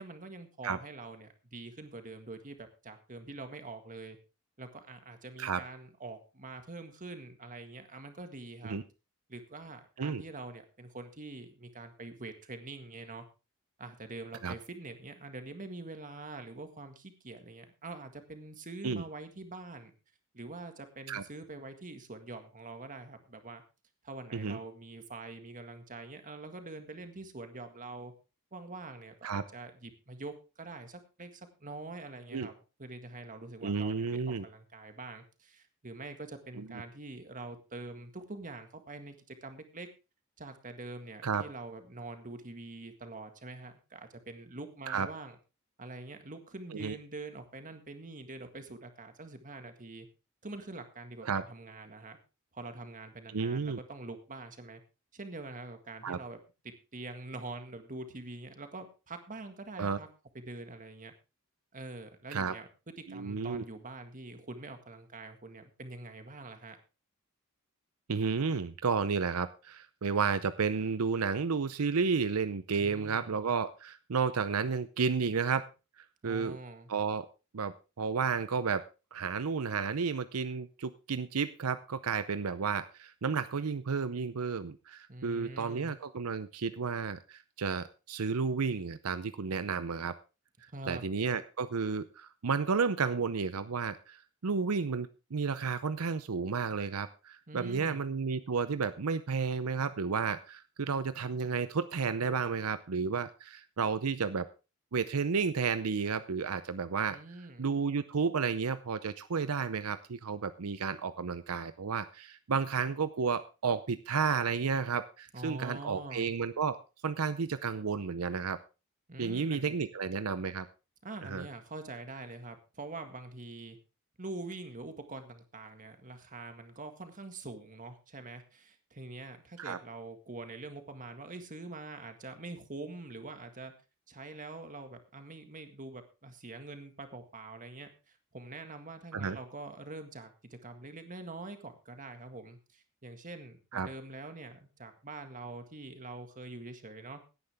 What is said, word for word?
มันก็ยังพอให้ครับเราเนี่ยดีขึ้นกว่าเดิมโดยที่แบบจากเดิมที่เราไม่ออกเลยแล้วก็อาอาจจะมีครับการออกมาเพิ่มขึ้นอะไรอย่างเงี้ยอามันก็ดีครับอือฮึหรือว่าอืมการที่เราเนี่ยเป็นคนที่มีการไปเวตเทรนนิงเงี้ยเนาะอาแต่เดิมเราไปฟิตครับเนสเงี้ยอาเดี๋ยวนี้ไม่มีเวลาหรือว่าความขี้เกียจอะไรเงี้ยเราอาจจะเป็นซื้ออืมมาไว้ที่บ้านหรือว่าจะเป็นครับซื้อไปไว้ที่สวนหย่อมของเราก็ได้ครับแบบว่าถ้าวันไหนอือฮึเรามีไฟมีกำลังใจเงี้ยเออเราก็เดินไปเล่นที่สวนหย่อมเรา ว่างๆเนี่ยก็อาจจะครับหยิบมายกก็ได้สักเล็กสักน้อยอะไรเงี้อืมยครับเพื่อที่จะให้เรารู้สึกอืว่าเราเนี่ยได้ออกกำลัมงกายบ้างหรือไม่ก็จะเป็นอืมการที่เราเติมทุกๆอย่างเข้าไปในกิจกรรมเล็กๆจากแต่เดิมเนี่ยที่เราครับแบบนอนดูทีวีตลอดใช่ไหมครับก็อาจจะเป็นลุกมาครับบ้างอะไรเงี้ยลุกขึ้นอือฮึยืนเดินออกไปนั่นไปนี่เดินออกไปสูดอากาศสักสิบห้านาทีคือมันคือหลักการเดียวกับครับการทำงานนะครับพอเราทำงานไปอืนานๆเราก็ต้อมงลุกบ้างใช่ไหม เช่นเดียวกันครับกับการที่เราแบบครับติดเตียงนอนแบบดูทีวีเงี้ยเราก็พักบ้างก็ได้อะฮะครับออกไปเดินอะไรอย่างเงี้ยเออแล้วครับอย่างเงี้ยพฤติกอืรรมตอนอยู่ม บ้านที่คุณไม่ออกกำลังกายของคุณเนี่ยเป็นยังไงบ้างล่ะครับอืมก็นี่แหละครับไม่ว่าจะเป็นดูหนังดูซีรีส์เล่นเกอืมครับแล้วมก็นอกจากนั้นยังกินอีกนะครับอ๋อคือพอแบบพอว่างก็แบบหานู่นหานี่มากินจุ๊บกินจิ๊บครับก็กลายเป็นแบบว่าน้ำหนักก็ยิ่งเพิ่มยิ่งเพิ่มอืคือตอนเนี้ยก็มกำลังคิดว่าจะซื้อลู่วิ่งอะตามที่คุณแนะนำอะครับครับแต่ทีเนี้ยก็คือมันก็เริ่มกังวลอีกครับว่าลู่วิ่งมันมีราคาค่อนข้างสูงมากเลยครับ อืแบบเนี้ยมันม มีตัวที่แบบไม่แพงไหมครับหรือว่าคือเราจะทำยังไงทดแทนได้บ้างไหมครับหรือว่าเราที่จะแบบเวตเทรนนิงแทนดีครับหรืออาจจะแบบว่าอืมดูยูทูบอะไรเงี้ยพอจะช่วยได้ไหมครับที่เขาแบบมีการออกกำลังกายเพราะว่าบางครั้งก็กลัวออกผิดท่าอะไรเงี้ยครับอ๋อซึ่งการออกเองมันก็ค่อนข้างที่จะกังวลเหมือนกันนะครับอือย่างงี้มีเทคนิคม อะไรแนะนำไหมครับอาอะฮะอันเนี้ยเข้าใจได้เลยครับเพราะว่าบางทีลู่วิ่งหรืออุปกรณ์ต่างๆเนี่ยราคามันก็ค่อนข้างสูงเนาะใช่ไหมทีเนี้ยถ้าเกิดเราครับกลัวในเรื่องงบประมาณว่าเฮ้ยซื้อมาอาจจะไม่คุ้มหรือว่าอาจจะใช้แล้วเราแบบอาไม่ไม่ดูแบบอาเสียเงินไปเปล่าๆอะไรเงี้ยผมแนะนำว่าถ้าอะฮะงั้นเราก็เริ่มจากกิจกรรมเล็กๆน้อยๆก่อนก็ได้ครับผมอย่างเช่นแต่เดิมครับแล้วเนี่ยจากบ้านเราที่เราเคยอยู่เฉยๆเนาะ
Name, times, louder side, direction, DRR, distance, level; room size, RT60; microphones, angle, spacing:
voice 1, 0.0-4.2 4.6-8.7 9.3-13.2 13.8-19.9 20.3-23.6 24.0-28.1 28.5-32.5 32.8-39.9 40.4-45.4 45.8-50.1 50.4-52.2 52.5-54.8 55.1-56.4 56.9-60.1 60.3-61.1 61.7-66.8 72.8-73.4 76.2-76.9 85.1-86.0 90.7-91.1 97.5-98.0 107.1-107.6 115.3-116.3 119.1-119.7 121.0-123.8 124.2-133.7 134.1-147.2, right 2 dB, 35° right, 7 dB, 1.8 m, -45 dB
voice 2, 33.6-34.4 36.6-36.7 41.2-41.4 44.9-45.1 46.7-46.9 51.2-51.4 53.3-53.8 56.0-56.2 59.8-60.0 62.3-62.5 63.1-63.6 68.1-75.6 76.0-76.6 76.9-77.3 77.5-78.8 79.1-90.1 90.9-104.5 104.9-107.2 107.6-116.8 117.0-118.6 119.2-120.7 121.2-121.5 129.6-129.8 139.1-139.4 143.7-143.9, right 5 dB, 80° right, 13 dB, 0.7 m, -32 dB
17.0 x 9.7 x 3.5 m, 0.30 s
head